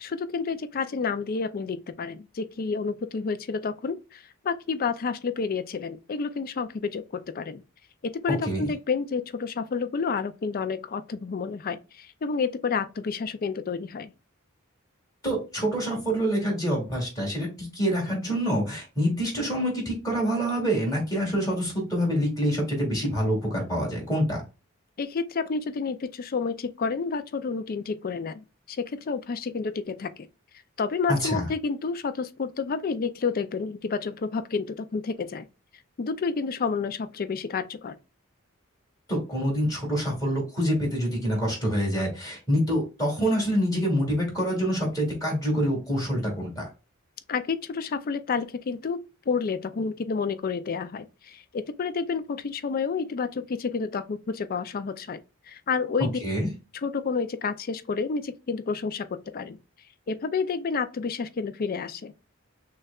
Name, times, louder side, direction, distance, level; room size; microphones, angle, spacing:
voice 1, 0.0-7.6 8.0-14.1 25.0-30.3 30.8-35.4 36.0-38.0 47.3-55.2 55.5-56.2 56.8-59.6 60.1-62.1, left 5 dB, 45° left, 0.4 m, -30 dB
voice 2, 15.2-24.4 31.1-31.4 39.1-46.7 56.2-56.5, equal, 15° left, 2.1 m, -26 dB
6.2 x 2.3 x 2.3 m
head